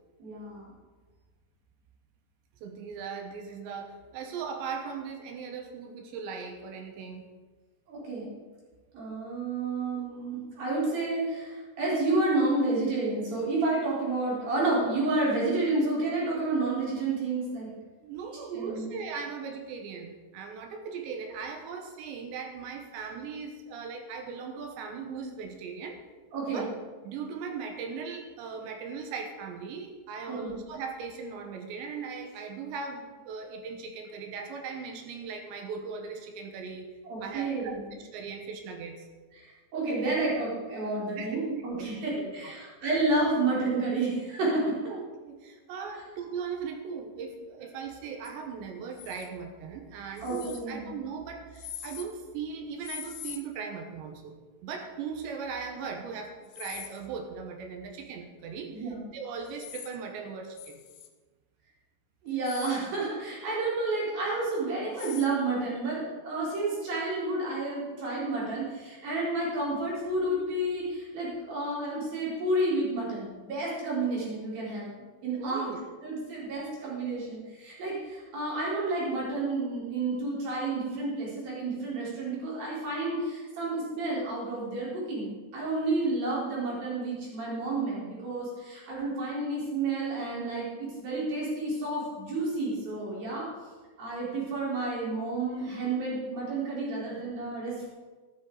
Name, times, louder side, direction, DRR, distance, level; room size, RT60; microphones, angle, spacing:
voice 1, 0.2-0.7 7.9-8.4 8.9-17.7 18.5-18.9 26.3-26.7 30.3-30.5 37.1-38.0 39.3-44.8 50.2-50.9 58.7-59.0 62.2-75.7 76.0-93.5 94.0-97.9, right 2 dB, 50° right, -6 dB, 5.6 m, -30 dB
voice 2, 2.6-7.3 18.0-26.0 26.5-26.7 27.0-36.9 37.2-39.1 41.2-42.5 44.9-54.4 54.6-58.7 59.1-60.8 75.4-75.8, right 5 dB, 75° right, 4 dB, 3.2 m, -38 dB
sound 1, 48.2-48.3 49.0-49.3 50.2-50.6 51.5-52.1 52.8-53.4 56.4-57.1 59.5-60.0 60.6-61.1 62.3-62.8 64.9-65.3, left 11 dB, 75° left, 3.0 m, -42 dB
13.5 x 12.5 x 3.9 m, 1.3 s
omnidirectional pair, 5.5 m